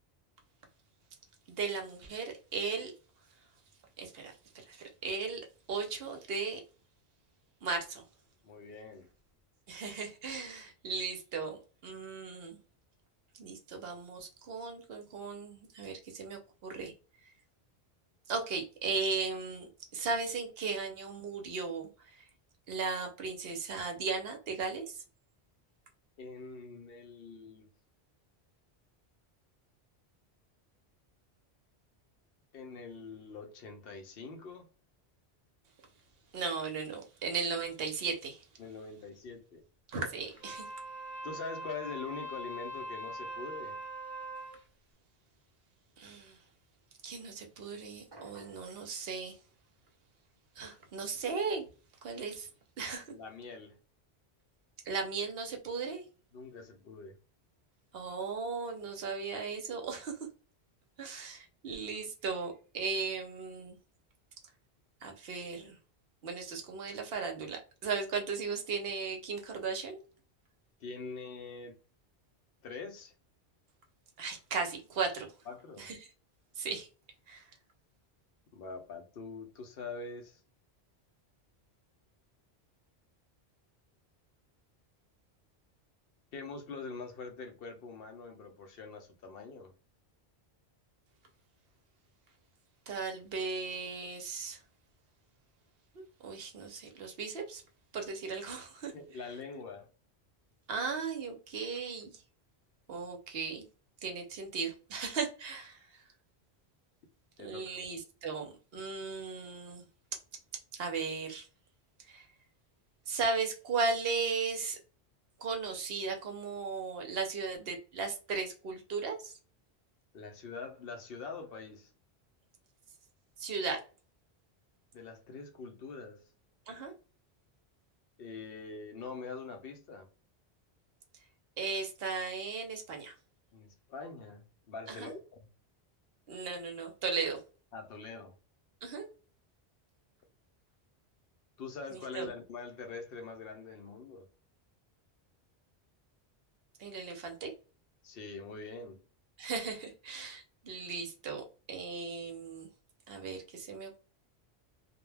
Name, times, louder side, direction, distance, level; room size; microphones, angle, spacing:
voice 1, 1.5-2.9 4.0-5.4 5.7-6.6 7.6-8.0 9.7-12.6 13.4-16.9 18.3-21.9 22.2-22.3 22.7-25.0 36.3-38.4 39.9-40.6 46.0-46.4 47.0-49.4 50.6-51.6 52.0-52.5 52.8-53.1 54.8-56.0 57.9-60.2 61.0-63.8 65.0-65.8 66.2-70.0 74.2-75.3 75.8-76.0 76.6-76.9 77.3-77.4 92.9-94.6 96.2-97.6 97.9-98.9 100.7-102.1 102.9-103.6 104.0-105.8 107.4-109.8 110.7-111.5 112.1-112.3 113.1-114.8 115.4-119.3 123.4-123.8 126.7-126.9 131.6-133.1 134.9-135.1 136.3-137.4 138.8-139.1 141.9-142.3 146.8-147.5 149.4-152.7 153.1-154.0, right 4 dB, 65° right, 0.8 m, -36 dB
voice 2, 8.4-9.1 26.2-27.7 32.5-34.7 38.6-39.6 41.2-43.8 53.1-53.8 56.3-57.2 70.8-71.8 72.6-73.1 75.5-75.9 78.5-80.4 86.3-89.7 98.9-99.9 107.4-107.6 120.1-121.9 124.9-126.2 128.2-130.1 133.5-135.5 137.7-138.3 141.6-144.3 148.0-149.0, left 4 dB, 65° left, 0.7 m, -44 dB
Wind instrument woodwind instrument, 40.3-44.6, right 1 dB, 15° left, 0.6 m, -42 dB
putting of glass by barman, 48.1-48.7, right 2 dB, 30° right, 0.5 m, -53 dB
2.2 x 2.2 x 3.2 m
omnidirectional pair, 1.1 m